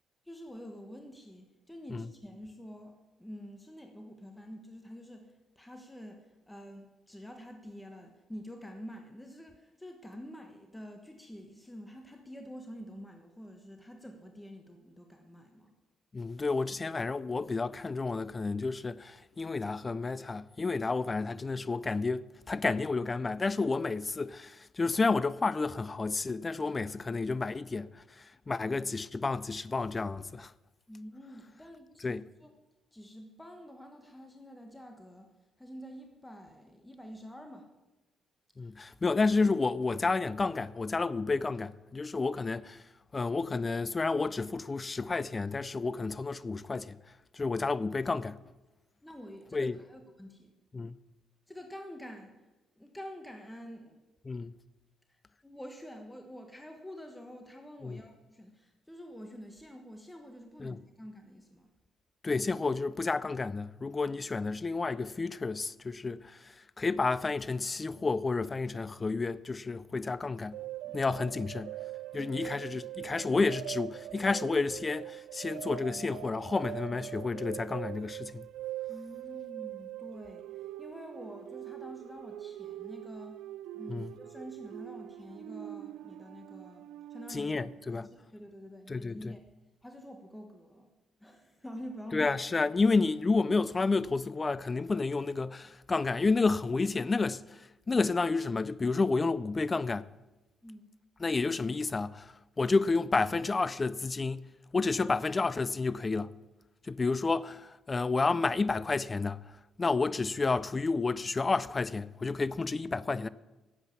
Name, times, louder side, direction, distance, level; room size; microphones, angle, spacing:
voice 1, 0.2-15.8 30.9-32.5 32.9-35.3 35.6-37.7 38.6-38.7 49.0-50.5 51.5-52.5 52.8-54.0 55.1-61.7 72.1-72.4 72.8-72.9 78.9-83.4 83.7-89.5 89.8-90.9 91.2-92.3 100.6-100.9, equal, 10° left, 1.3 m, -47 dB
voice 2, 16.1-30.5 32.0-32.2 38.6-42.8 43.1-47.0 47.3-48.4 49.5-49.8 50.7-51.0 54.3-54.5 57.8-58.0 60.6-60.7 62.2-70.5 70.9-71.7 72.1-78.5 83.9-84.1 87.3-88.1 88.9-89.3 92.1-97.4 97.9-100.1 101.2-104.5 104.7-106.3 106.8-109.4 109.8-113.3, left 3 dB, 25° left, 0.4 m, -30 dB
sound 1, 70.5-87.9, right 14 dB, 85° right, 0.4 m, -43 dB
11.0 x 8.1 x 7.3 m
cardioid pair, 95°, 0 cm